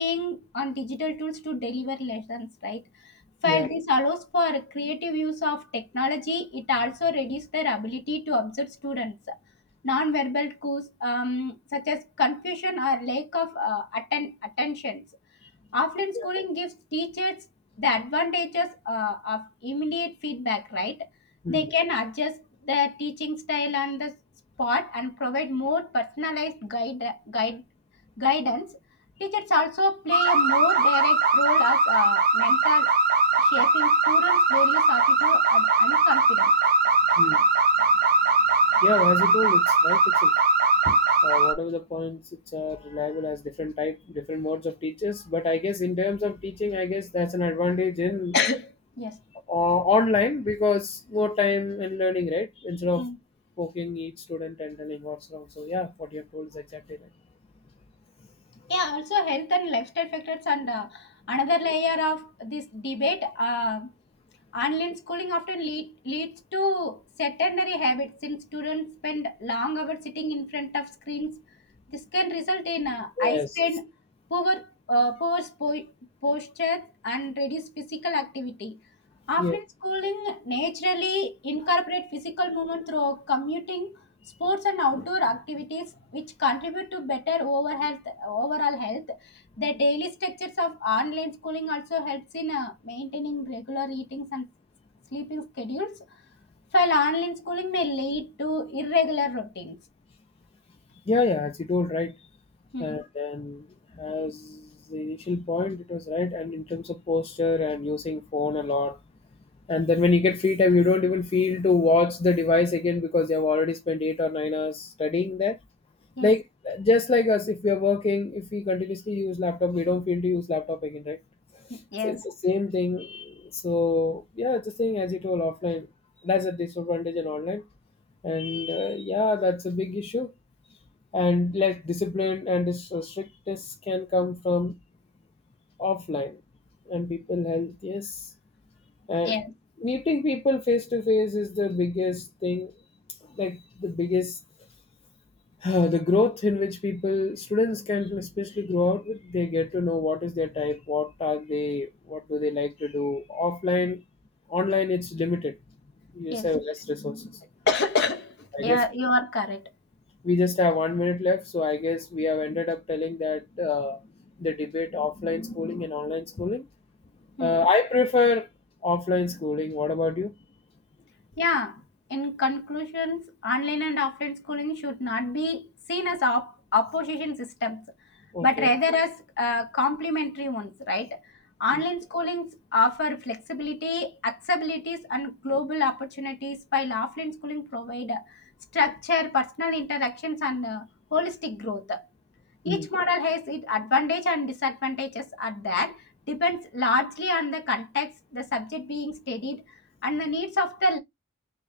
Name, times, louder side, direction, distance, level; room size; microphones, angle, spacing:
voice 1, 0.0-2.8 3.4-9.4 9.8-15.1 15.7-17.4 17.8-21.1 21.5-24.1 24.6-27.6 28.2-28.8 29.2-32.9 33.4-36.5 48.3-48.7 49.0-49.2 53.0-53.2 58.7-63.9 64.5-71.4 71.9-73.8 74.3-75.9 76.2-78.8 79.3-84.0 84.4-89.2 89.6-94.4 95.1-96.0 96.7-99.8 102.7-103.0 116.2-116.3 121.7-122.2 139.2-139.5 156.3-156.5 157.7-158.3 158.6-159.6 167.4-167.6 171.4-171.8 172.1-177.8 178.4-181.2 181.6-188.3 188.7-190.9 191.1-192.1 192.6-199.6 200.0-201.0, left 2 dB, 55° left, 0.8 m, -27 dB
sound 1, 30.1-41.5, right 3 dB, 45° right, 0.7 m, -20 dB
voice 2, 37.2-37.5 38.8-40.3 40.9-42.2 42.5-48.3 49.5-53.1 53.6-57.1 73.2-73.5 79.4-79.6 101.1-102.3 102.8-103.7 103.9-109.0 109.7-115.6 116.2-121.2 121.7-125.9 126.2-127.6 128.2-130.3 131.1-134.7 135.8-136.4 136.9-138.3 139.1-139.4 139.8-142.7 143.3-144.4 145.6-154.0 154.5-155.6 156.1-157.4 158.5-158.8 160.2-164.0 164.4-166.6 167.4-168.5 168.8-170.3 178.3-178.7 181.7-181.9 192.7-192.9, left 3 dB, 30° left, 0.4 m, -26 dB
4.9 x 2.3 x 2.7 m
head